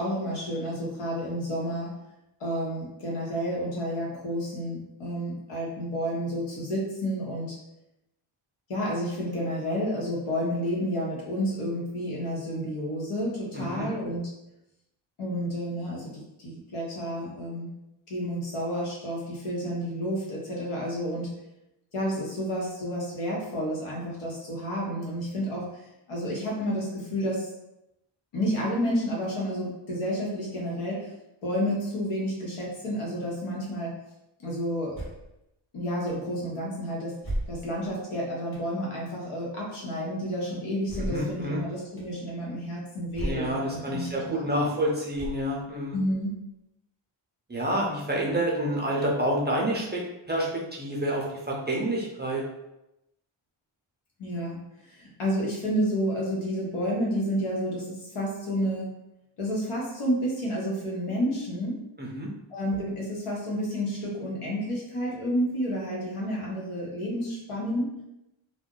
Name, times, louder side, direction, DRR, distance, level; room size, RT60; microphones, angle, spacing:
voice 1, 0.0-1.9 2.4-7.6 8.7-14.2 15.2-17.7 18.1-21.3 21.9-25.7 26.1-27.5 28.3-31.1 31.4-34.0 34.4-35.0 35.7-37.2 37.5-44.1 45.9-46.3 54.2-54.6 54.9-58.9 59.4-61.8 62.5-68.0, equal, 85° left, -4 dB, 1.1 m, -30 dB
voice 2, 13.5-13.9 41.0-41.6 43.2-46.0 47.5-52.4 62.0-62.3, right 1 dB, 25° right, -4 dB, 0.3 m, -28 dB
sound 1, 34.9-35.3 36.1-36.2 37.2-37.9 38.5-38.7 40.9-41.3 42.0-42.1 43.1-43.6 44.1-44.2 45.1-45.7, right 1 dB, 45° left, 1.1 m, -34 dB
2.5 x 2.1 x 3.7 m, 0.89 s
wide cardioid pair, 180°, 49 cm